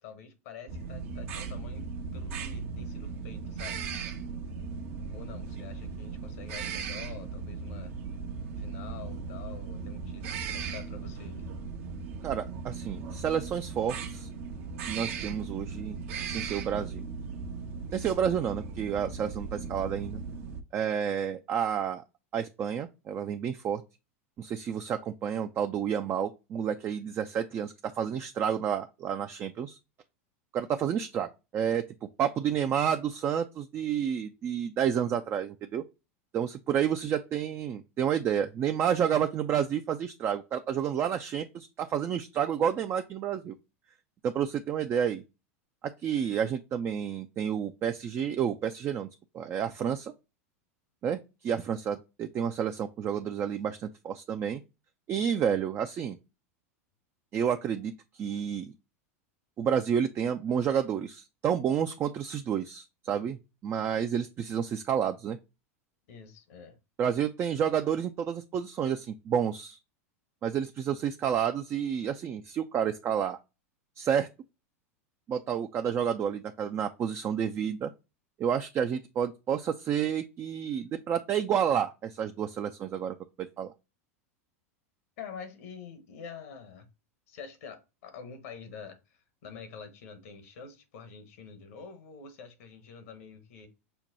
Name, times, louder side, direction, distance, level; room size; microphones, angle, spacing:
voice 1, 0.0-3.9 5.1-7.9 8.6-11.5 66.1-66.8 85.2-86.9 87.3-93.7, left 6 dB, 70° left, 1.2 m, -46 dB
sound 1, 0.7-20.6, right 5 dB, 65° right, 0.8 m, -38 dB
voice 2, 12.2-14.3 14.9-16.0 16.3-17.0 17.9-20.2 20.7-22.0 22.3-23.8 24.4-29.8 30.5-31.8 32.2-35.8 36.3-43.6 44.2-45.2 45.8-49.1 49.3-50.1 51.0-54.6 55.1-56.2 57.3-58.7 59.6-63.4 63.6-65.4 67.0-69.8 70.4-73.4 74.0-74.3 75.3-77.9 78.4-83.7, right 8 dB, 30° right, 0.4 m, -30 dB
5.6 x 2.2 x 4.0 m
hypercardioid pair, 95°, 8 cm